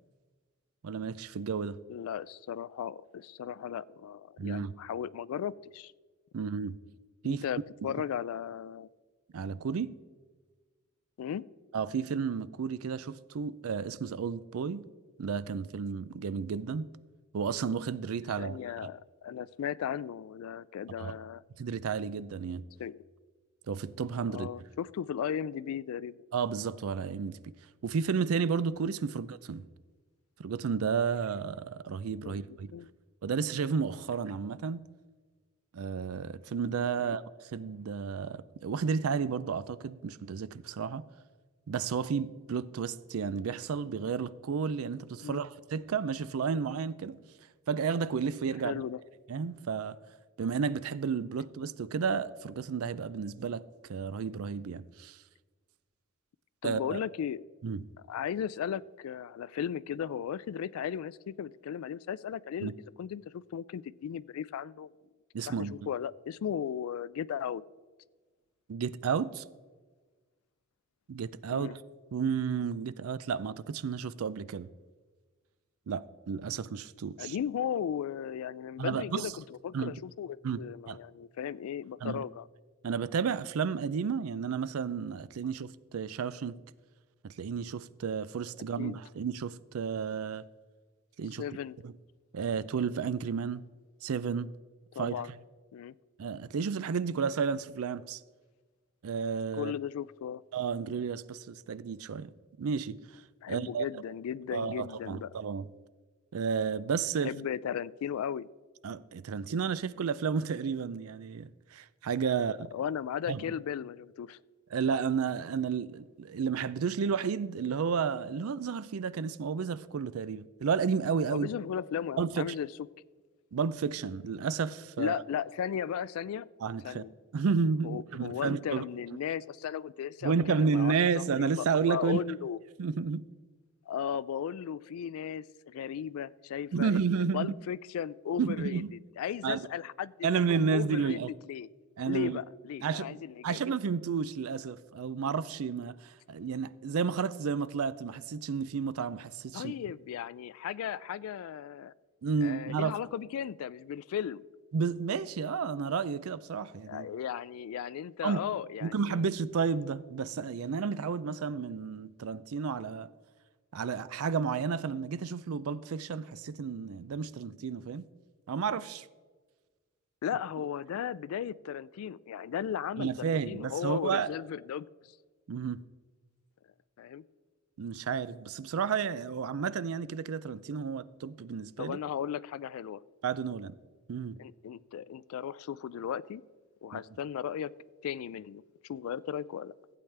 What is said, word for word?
ولا مالكش في الجو ده؟ لا الصراحة الصراحة لا ما يعني ما حاول ما جربتش. امم في انت فيلم بتتفرج على على كوري. امم اه في فيلم كوري كده شفته، آه اسمه ذا اولد بوي. ده كان فيلم جامد جدا. هو اصلا واخد ريت على ثانية، انا سمعت عنه ده كده. اه واخد ريت عالي جدا يعني. هو في التوب مية. اه شفته في الاي ام دي بي تقريبا. اه بالظبط، هو على ام دي بي. وفي فيلم تاني برضو كوري اسمه فورجوتن. فورجوتن ده رهيب رهيب رهيب. وده لسه شايفه مؤخرا عامة. آه الفيلم ده امم واخد آه واخد ريت عالي برضو اعتقد، مش متذكر بصراحة. بس هو في بلوت تويست يعني بيحصل، بيغير لك كل، يعني انت بتتفرج في سكة ماشي في لاين معين كده، فجأة ياخدك ويلف ويرجع حلو بيك ده. تاني، فاهم؟ فبما انك بتحب البلوت تويست وكده، فورجوتن ده هيبقى بالنسبة لك آه، رهيب رهيب يعني. طب بقول آه لك ايه، مم. عايز اسالك على فيلم كده هو واخد ريت عالي وناس كتير كانت بتتكلم عليه، بس عايز اسالك عليه اذا كنت انت شفته، ممكن تديني بريف عنه تنصحني اسمه اشوفه ولا لا. اسمه جيت اوت. جيت اوت. جيت اوت. جيت اوت، لا ما اعتقدش ان انا شفته قبل كده. لا للاسف ما شفتوش. قديم هو، يعني من انا بقى بدري كده كنت بص. بفكر مم. اشوفه بس مم. ما يعني فاهم ايه، انا بتراجع. انا بتابع افلام قديمه، يعني انا مثلا هتلاقيني شفت شاوشنك، هتلاقيني شفت فورست جامب، اكيد. هتلاقيني شفت آه، هتلاقيني شفت سبعة. آه، اتناشر انجري مان، سبعة، فايت. طبعا. مم. هتلاقيني شفت الحاجات دي كلها، سايلنس اوف لامبس. اه. كل ده شفته. اه انجريدياس، بس ده جديد شويه ماشي. اه. بحبه جدا جدا آه جدا طبعا بقى. طبعا. آه بس الف... بحب تارانتينو قوي. آه ترنتينو انا شايف كل افلامه تقريبا يعني حاجه. وانا ما عدا كيل بيل ما شفتوش. لا انا انا اللي ما حبيتوش ليه الوحيد اللي هو اللي هو ظهر فيه ده، كان اسمه، هو بيظهر في كله تقريبا، اللي هو القديم قوي هو قوي. بيظهر في كل افلامه يا بالب عم، عامل فيكشن. زي السبكي. بالب فيكشن للاسف. لا لا، ثانية بقى، ثانية اه ثانية. هنتفاهم. هو هو هنتفاهم. انت من الناس، اصل انا كنت لسه وانت من بتكلم مع واحد الناس، انا صاحبي لسه هقول لك وانت. فبقول له، اه بقول له في ناس غريبة شايفة ان بالب فيكشن اوفر ريتد. عايز اسأل حد انا من فيكم الناس دي اوفر ريتد للاسف. ليه؟ انا ليه من... بقى؟ ليه؟ انا عايز عشان عشان ما الاجابة. فهمتوش للاسف، او ما اعرفش، ما يعني زي ما خرجت زي ما طلعت، ما حسيتش ان في متعه، ما حسيتش إن... طيب يعني حاجة حاجة امم آه ليها عرفت. علاقة بيك انت مش بالفيلم. بس ماشي، اه انا رايي كده بصراحه يعني. يعني يعني انت آه، اه ممكن ما يعني. حبيتش الطيب ده، بس يعني انا متعود مثلا من ترنتينو على على حاجه معينه، فلما جيت اشوف له بالب فيكشن حسيت ان ده مش ترنتينو، فاهم؟ او ما اعرفش. لا هو ده بداية تارانتينو، يعني ده اللي عمل انا فاهم، تارانتينو بس هو هو وريزيرفر دوجز. مهم. فاهم. مش عارف، بس بصراحه يعني هو عامه يعني كده كده ترنتينو هو التوب بالنسبه طب لي انا هقول لك حاجة حلوة. بعد نولان. مم. إن- انت انت روح شوفه دلوقتي، وهستنى رأيك تاني منه، تشوف غيرت رأيك ولا لا.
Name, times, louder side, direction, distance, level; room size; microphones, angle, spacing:
voice 1, 0.8-1.8 4.4-4.7 6.3-6.8 7.2-7.4 9.3-9.9 11.7-14.8 15.2-16.9 17.3-18.9 21.0-21.1 21.6-22.6 23.7-24.5 26.3-27.4 27.8-29.7 30.4-32.7 33.2-34.8 35.7-37.2 37.5-41.0 41.7-47.2 47.7-48.8 49.3-50.0 50.4-53.6 53.9-55.2 56.6-57.0 57.6-57.8 62.6-62.7 65.3-65.9 68.7-69.4 71.1-71.8 72.1-74.7 75.9-77.4 78.8-79.3 79.7-80.0 80.4-81.0 82.0-82.2 82.8-86.5 87.2-90.4 91.2-91.4 91.8-91.9 92.3-93.6 94.0-94.5 95.0-95.1 96.2-98.2 99.0-99.7 100.5-102.3 102.6-103.0 103.5-103.8 104.5-105.7 106.3-107.3 108.8-112.7 113.3-113.4 114.7-121.5 122.2-122.5 123.5-125.2 126.6-127.0 127.3-128.8 130.2-132.2 132.8-133.3 136.7-137.5 138.4-138.9 139.4-139.7 140.2-141.3 142.0-142.4 142.8-143.2 143.4-149.7 152.2-152.9 154.7-157.1 158.2-158.4 158.8-163.1 163.7-168.0 168.5-169.1 173.0-174.3 175.5-175.8 177.8-182.0 183.2-183.8 184.1-184.4 186.9-187.0, right 6 dB, 85° right, 0.4 m, -32 dB
voice 2, 1.9-5.9 7.2-8.9 11.2-11.4 18.3-21.4 22.8-23.0 24.3-26.1 32.2-32.9 37.0-37.2 45.2-45.4 48.6-49.0 56.6-57.4 58.1-62.7 63.0-64.9 65.4-67.6 71.5-71.8 77.2-82.4 88.8-89.0 91.4-91.8 94.9-95.3 95.7-95.9 99.5-100.4 103.4-105.3 107.2-108.5 112.7-114.4 121.3-122.7 125.0-126.5 126.8-127.1 127.8-132.6 133.9-137.0 137.3-141.2 141.5-141.7 142.0-143.6 149.5-151.9 152.4-154.4 156.9-159.2 170.2-174.9 177.0-177.2 181.8-183.0 184.4-186.4 186.8-187.7 188.0-188.6 188.9-189.7, left 8 dB, 85° left, 0.3 m, -36 dB
15.0 x 8.6 x 3.3 m
head